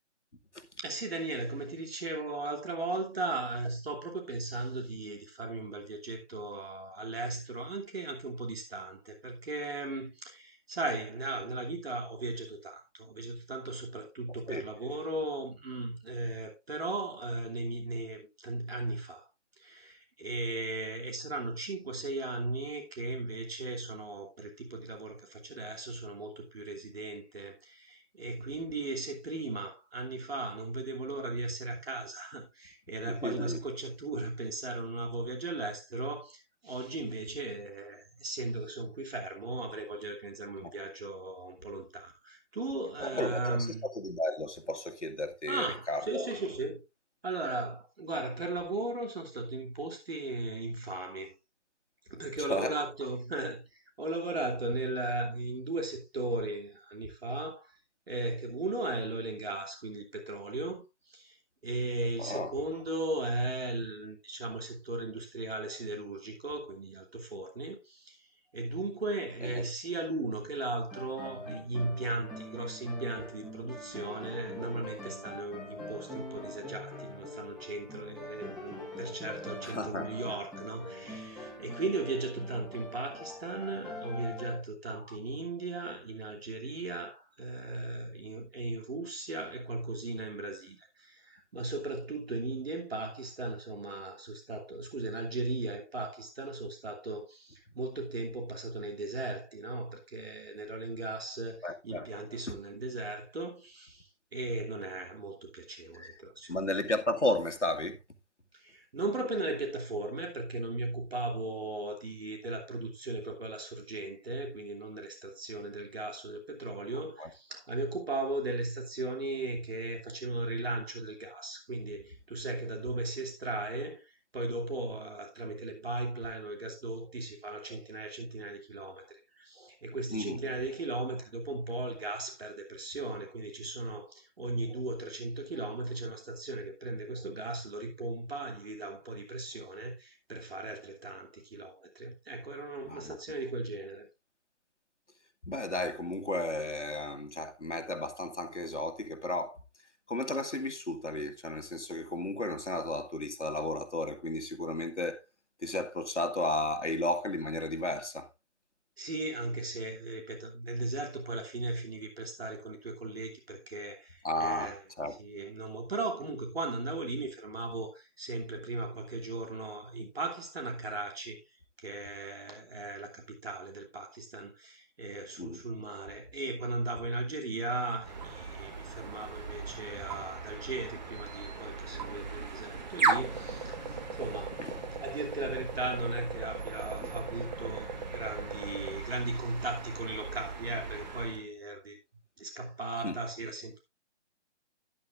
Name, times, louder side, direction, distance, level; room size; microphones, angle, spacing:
voice 1, 0.8-19.3 19.6-43.9 45.5-46.8 47.2-51.3 52.1-57.7 58.1-61.4 61.6-68.3 68.5-106.6 108.5-144.1 159.0-164.8 165.1-171.4 171.8-192.0 192.4-193.8, right 2 dB, 60° right, 2.9 m, -37 dB
voice 2, 33.1-33.6 40.6-40.7 43.0-43.7 44.0-46.2 52.5-52.7 62.2-62.5 69.4-69.6 79.6-80.1 85.1-85.2 101.6-102.1 102.5-102.6 106.0-106.1 106.5-108.0 117.2-117.3 130.1-130.4 142.9-143.2 145.4-149.6 150.1-155.2 155.6-158.3 164.2-165.1 175.4-175.6 184.6-184.8 187.0-187.1 193.0-193.2, left 1 dB, 90° left, 1.9 m, -33 dB
sound 1, 70.9-84.6, left 1 dB, ahead, 2.1 m, -44 dB
sound 2, 178.0-191.4, right 4 dB, 40° right, 2.2 m, -37 dB
12.5 x 10.0 x 2.5 m
figure-of-eight pair, 145°, 35 cm